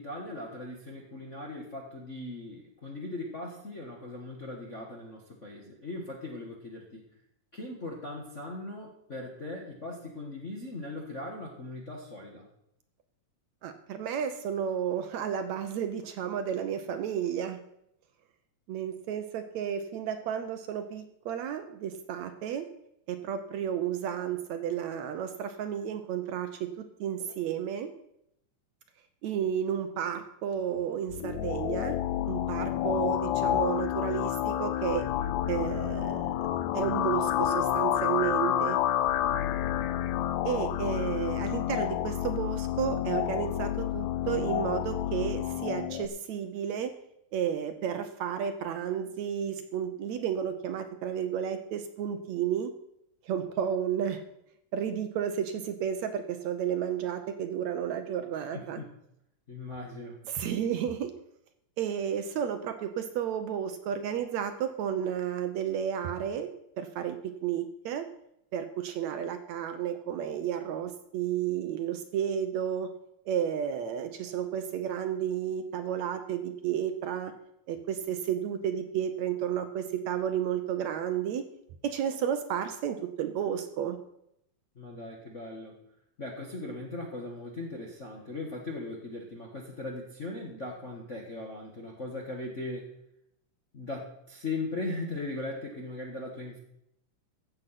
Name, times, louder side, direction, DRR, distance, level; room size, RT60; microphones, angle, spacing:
voice 1, 0.0-7.1 7.5-12.5 58.5-58.9 59.5-60.2 84.7-85.8 86.2-92.9 93.7-96.6, left 2 dB, 35° left, -1 dB, 1.1 m, -39 dB
voice 2, 13.6-17.6 18.7-22.7 23.1-27.9 29.2-32.0 32.3-35.1 35.5-36.3 36.7-38.8 40.4-46.9 47.3-52.7 53.3-54.2 54.7-58.8 60.3-61.1 61.8-68.1 68.5-72.9 73.3-77.3 77.7-81.4 81.8-84.0, right 9 dB, 70° right, 8 dB, 1.9 m, -32 dB
sound 1, 31.1-46.1, left 12 dB, 75° left, 1.8 m, -29 dB
14.5 x 7.7 x 5.8 m, 0.77 s
omnidirectional pair, 3.6 m